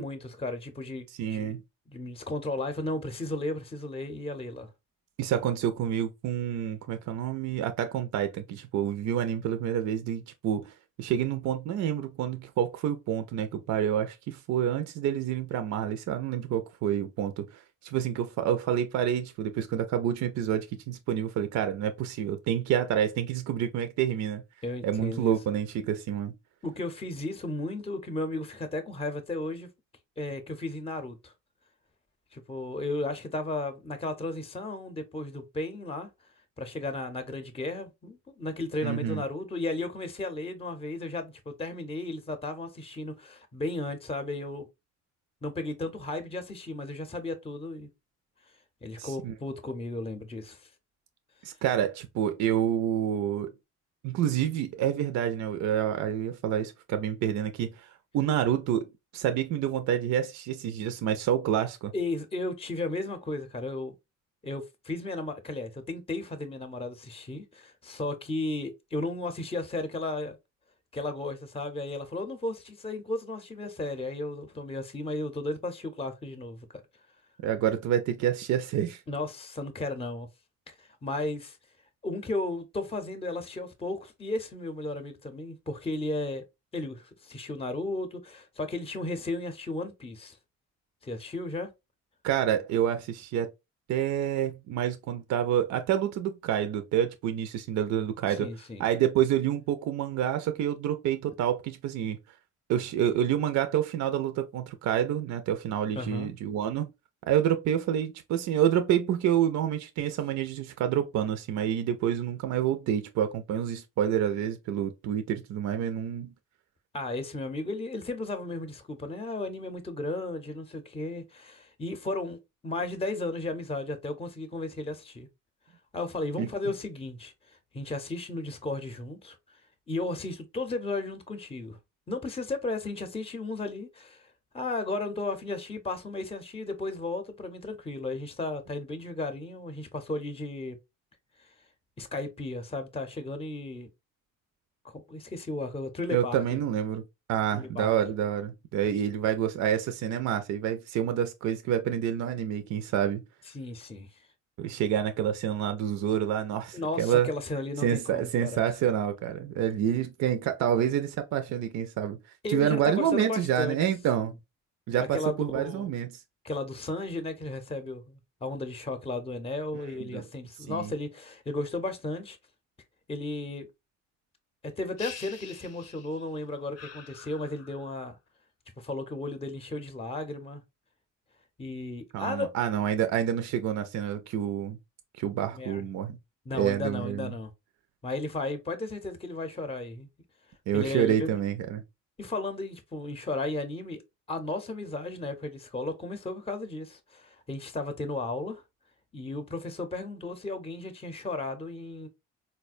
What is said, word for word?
muitos, cara, tipo de, de, Sim. de me descontrolar e falar, não, eu preciso ler, eu preciso ler e ia ler lá. Isso aconteceu comigo com, como é que é o nome? Attack on Titan, que, tipo, eu vi o anime pela primeira vez e, tipo, eu cheguei num ponto, não lembro quando, que, qual que foi o ponto, né, que eu parei, eu acho que foi antes deles irem pra Marley, sei lá, não lembro qual que foi o ponto, tipo assim, que eu, fa- eu falei, parei, tipo, depois quando acabou o último episódio que tinha disponível, eu falei, cara, não é possível, tem que ir atrás, tem que descobrir como é que termina, Eu é muito entendo louco isso. quando a gente fica assim, mano. O que eu fiz isso muito, que meu amigo fica até com raiva até hoje, é que eu fiz em Naruto. Tipo, eu acho que tava naquela transição depois do Pain lá, pra chegar na, na Grande Guerra, naquele treinamento do Uhum, Naruto, e ali eu comecei a ler de uma vez, eu já, tipo, eu terminei, eles já estavam assistindo bem antes, sabe? Aí eu não peguei tanto hype de assistir, mas eu já sabia tudo e ele ficou sim. puto comigo, eu lembro disso. Cara, tipo, eu. Inclusive, é verdade, né? Eu, eu- eu ia falar isso, acabei me perdendo aqui. O Naruto, sabia que me deu vontade de reassistir esses dias, mas só o clássico. E eu tive a mesma coisa, cara. Eu, eu fiz minha namorada. Aliás, eu tentei fazer minha namorada assistir, só que eu não assisti a série que ela, que ela gosta, sabe? Aí ela falou: eu não vou assistir isso aí enquanto eu não assistir minha série. Aí eu tô meio assim, mas eu tô doido pra assistir o clássico de novo, cara. Agora tu vai ter que assistir a série. Nossa, não quero não. Mas um que eu tô fazendo é ela assistir aos poucos, e esse meu melhor amigo também, porque ele é. Ele assistiu Naruto, só que ele tinha um receio em assistir One Piece. Você assistiu já? Cara, eu assisti até mais quando tava. Até a luta do Kaido, até tipo o início assim da luta do Kaido. Sim, sim. Aí depois eu li um pouco o mangá, só que eu dropei total, porque tipo assim, eu, che- eu, eu li o mangá até o final da luta contra o Kaido, né? Até o final ali de, Aham. de Wano. Aí eu dropei, eu falei, tipo assim, eu dropei porque eu normalmente tenho essa mania de ficar dropando, assim, mas aí depois eu nunca mais voltei. Tipo, eu acompanho os spoilers às vezes pelo Twitter e tudo mais, mas não. Ah, esse meu amigo, ele, ele sempre usava a mesma desculpa, né? Ah, o anime é muito grande, não sei o quê. E foram mais de dez anos de amizade até eu conseguir convencer ele a assistir. Aí eu falei, vamos fazer o seguinte: a gente assiste no Discord junto e eu assisto todos os episódios junto contigo. Não precisa ser pressa, a gente assiste uns ali. Ah, agora eu não tô a fim de assistir, passa um mês sem assistir, depois volta pra mim tranquilo. Aí a gente tá, tá indo bem devagarinho, a gente passou ali de Skypiea, sabe? Tá chegando e. como- Esqueci o arco, Thriller Eu Bark. também não lembro. Ah, Thriller da Bark. hora, da hora. Daí ele vai gostar. Ah, essa cena é massa. E vai ser uma das coisas que vai prender ele no anime, quem sabe. Sim, sim. Chegar naquela cena lá do Zoro lá, nossa, Nossa, aquela aquela cena ali não tem sensa- como, cara. sensacional, cara. Ali, quem- ca- talvez ele se apaixone, quem sabe. Ele Tiveram já tá vários gostando momentos já, né? É, bastante. então, já Aquela passou por vários do. momentos. Aquela do Sanji, né? Que ele recebe o- a onda de choque lá do Enel e Hum, ele do- acende. Nossa, sim. ele, ele gostou bastante. Ele. é, teve até a cena que ele se emocionou, não lembro agora o que aconteceu, mas ele deu uma. Tipo, falou que o olho dele encheu de lágrima. E. Ah, Calma. não. Ah, não, ainda, ainda não chegou na cena que o, que o barco Mer- morre. Não, É, ainda do não, ainda Merlin. não. Mas ele vai, pode ter certeza que ele vai chorar aí. Eu Ele, é- chorei ele também, cara. E falando em, tipo, em chorar em anime, a nossa amizade na época de escola começou por causa disso. A gente estava tendo aula e o professor perguntou se alguém já tinha chorado em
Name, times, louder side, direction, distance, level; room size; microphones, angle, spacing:
voice 1, 0.0-1.6 1.9-4.7 24.6-25.3 26.6-29.7 30.2-31.3 32.3-36.1 36.6-44.7 45.4-47.9 48.8-50.6 61.9-63.9 64.4-70.4 70.9-76.8 79.1-80.3 80.7-81.6 82.0-86.4 86.7-90.4 91.0-91.7 98.3-98.8 106.0-106.3 116.9-122.4 122.6-125.3 125.9-129.4 129.9-131.8 132.1-134.2 134.5-140.8 142.0-143.9 144.8-146.6 147.5-147.9 153.5-154.1 156.7-158.5 162.4-163.8 165.1-165.9 166.4-172.4 173.1-173.7 174.8-178.2 178.8-180.6 181.6-182.5 185.3-185.9 186.5-187.5 188.0-190.1 190.7-191.3 192.2-194.0 194.3-198.6 199.1-202.1, left 2 dB, 20° left, 0.6 m, -34 dB
voice 2, 1.2-1.6 5.2-10.7 11.0-24.4 24.8-26.3 38.8-39.2 49.0-49.3 51.4-53.5 54.0-58.9 59.1-61.9 77.4-79.0 92.2-93.5 93.9-98.5 98.8-102.2 102.7-106.9 107.3-116.3 126.4-126.5 146.1-147.0 147.3-153.2 154.6-157.3 157.8-162.2 162.5-164.3 164.9-166.2 170.1-170.2 170.7-170.9 182.1-184.8 185.2-186.2 186.5-187.3 190.7-191.8, right 10 dB, 70° right, 0.5 m, -28 dB
sound 1, 175.0-176.3 176.8-178.0, left 7 dB, 55° left, 0.6 m, -46 dB
4.1 x 2.1 x 2.4 m
cardioid pair, 90°, 30 cm